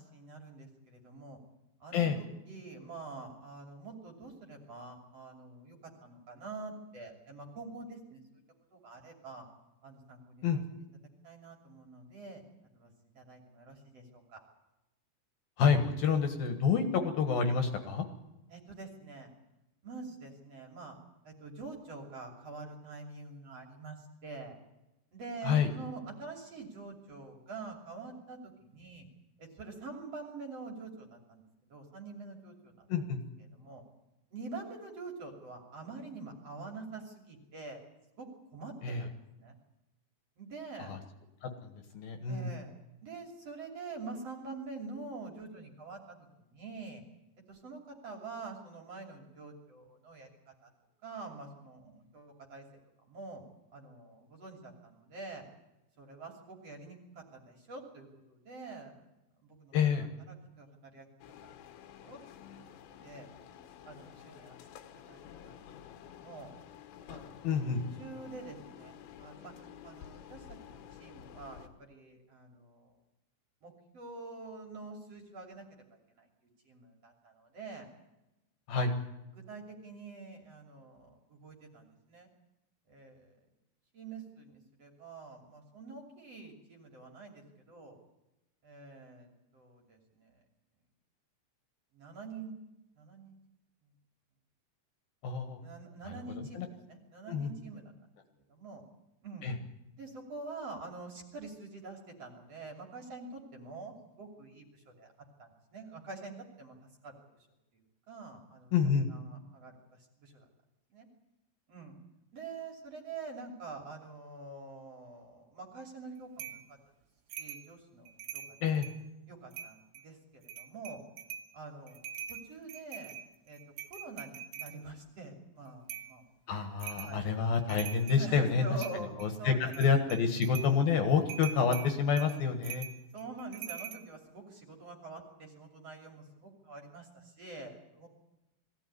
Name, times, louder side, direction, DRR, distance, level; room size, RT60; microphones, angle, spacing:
voice 1, 0.0-1.4 1.8-8.2 8.7-9.5 9.8-10.4 11.2-12.4 12.7-14.4 18.5-19.3 19.8-21.0 21.2-24.6 25.1-29.1 29.4-32.9 33.4-33.8 34.3-37.8 38.2-39.6 40.4-40.9 42.3-42.7 43.0-47.0 47.5-50.7 51.0-52.6 53.0-53.4 53.7-55.4 56.0-59.0 59.4-59.7 60.0-61.1 61.4-61.5 61.9-62.2 62.5-62.6 63.0-63.3 63.8-64.6 64.9-66.5 67.1-67.2 67.7-69.5 69.8-72.9 73.6-75.6 75.9-76.3 76.6-77.9 79.3-82.3 82.9-83.2 83.9-88.0 88.6-90.4 91.9-92.5 92.9-93.4 95.6-97.9 98.5-98.8 99.2-99.5 100.0-105.1 105.4-106.8 107.0-107.3 107.7-108.7 109.1-110.4 110.9-111.1 111.7-111.9 112.3-116.6 117.4-118.8 119.3-121.0 121.5-123.1 123.4-123.6 123.9-126.2 126.5-126.6 127.0-127.2 128.1-129.8 130.0-130.1 133.1-138.1, right 3 dB, 40° right, 2 dB, 3.4 m, -46 dB
voice 2, 15.6-18.0 25.4-25.7 32.9-33.2 38.8-39.1 40.8-41.0 41.4-42.5 59.7-60.1 67.4-67.8 78.7-78.9 95.2-95.6 96.0-96.7 97.3-97.5 99.4-99.5 108.7-109.1 118.6-118.9 126.5-128.6 129.2-132.9, left 6 dB, 60° left, 6 dB, 3.1 m, -28 dB
sound 1, 61.2-71.7, left 9 dB, 80° left, 3.6 m, -51 dB
sound 2, 116.4-116.7 117.3-117.7 118.1-119.0 119.5-120.0 120.4-121.5 121.9-124.8 125.9-126.2 126.8-127.2 127.6-128.3 128.8-129.3 129.7-130.8 131.3-134.0, right 9 dB, 75° right, 3.5 m, -44 dB
21.5 x 16.5 x 9.6 m, 0.97 s
omnidirectional pair, 5.1 m